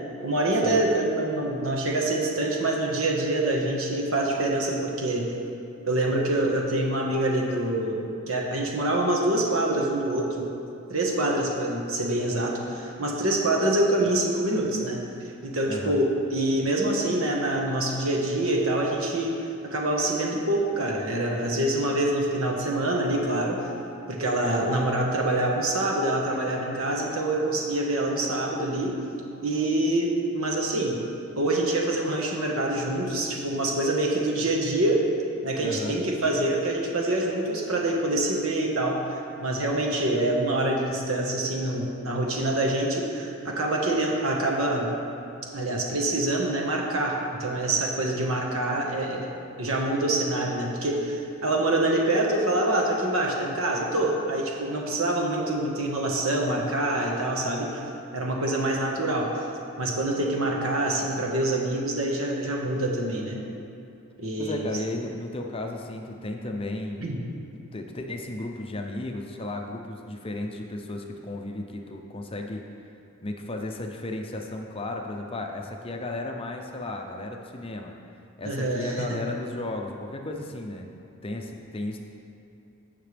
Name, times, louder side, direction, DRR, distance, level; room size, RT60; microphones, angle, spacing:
voice 1, 0.2-5.3 5.8-10.4 10.9-19.4 19.6-23.7 24.1-28.9 29.4-31.0 31.4-35.0 35.4-39.0 39.4-44.9 45.5-49.3 49.6-57.8 58.1-59.4 59.8-63.4 64.2-64.7 67.0-67.2 78.4-79.2, right 1 dB, 80° right, -1 dB, 1.4 m, -26 dB
voice 2, 15.6-16.0 35.6-36.0 64.4-67.2 67.7-72.6 73.2-78.0 78.4-80.9 81.2-82.0, left 2 dB, 25° left, 2 dB, 0.6 m, -34 dB
16.5 x 5.9 x 3.4 m, 2.6 s
head